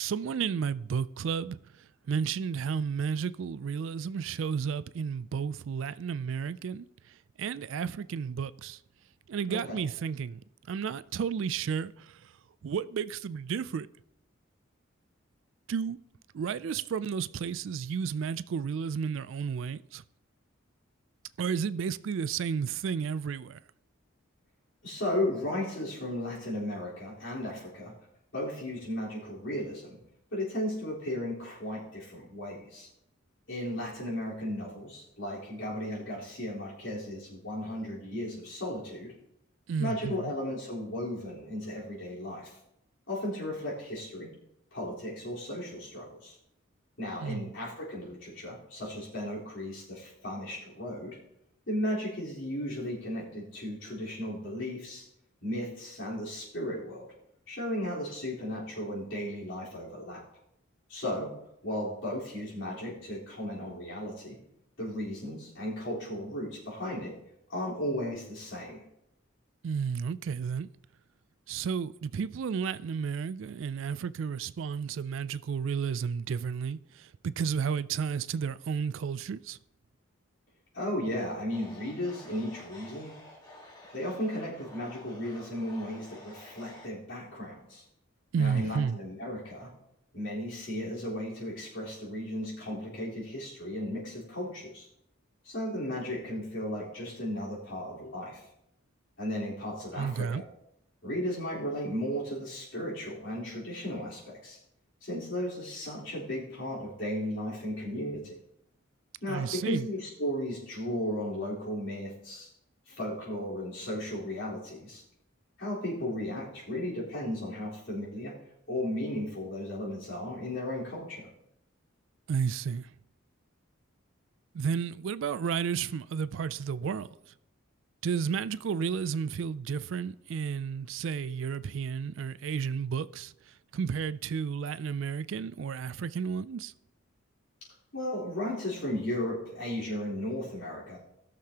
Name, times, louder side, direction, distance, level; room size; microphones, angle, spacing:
voice 1, 0.0-1.6 2.1-6.9 7.4-8.8 9.3-10.4 10.7-11.9 12.6-13.9 15.7-16.0 16.3-20.0 21.4-23.6 39.7-40.1 47.2-47.5 69.6-70.7 71.5-76.8 77.2-79.6 88.3-89.0 99.9-100.4 109.3-109.8 122.3-122.8 124.5-127.1 128.0-133.3 133.7-136.7, right 6 dB, 65° right, 0.3 m, -32 dB
voice 2, 9.5-9.8 24.8-27.9 28.3-30.0 30.3-32.9 33.5-39.1 39.8-42.6 43.1-44.3 44.7-46.4 47.0-51.2 51.7-55.1 55.4-57.1 57.5-60.2 60.9-61.3 61.6-64.4 64.8-67.1 67.5-68.8 80.7-83.1 83.9-87.8 88.4-89.7 90.1-94.9 95.4-98.4 99.2-100.4 101.0-104.6 105.0-108.4 109.2-112.5 112.9-115.0 115.6-118.3 118.7-121.3 137.9-141.0, left 1 dB, 65° left, 4.0 m, -35 dB
sound 1, 81.5-86.9, left 1 dB, 20° left, 1.6 m, -50 dB
19.0 x 6.6 x 2.9 m
head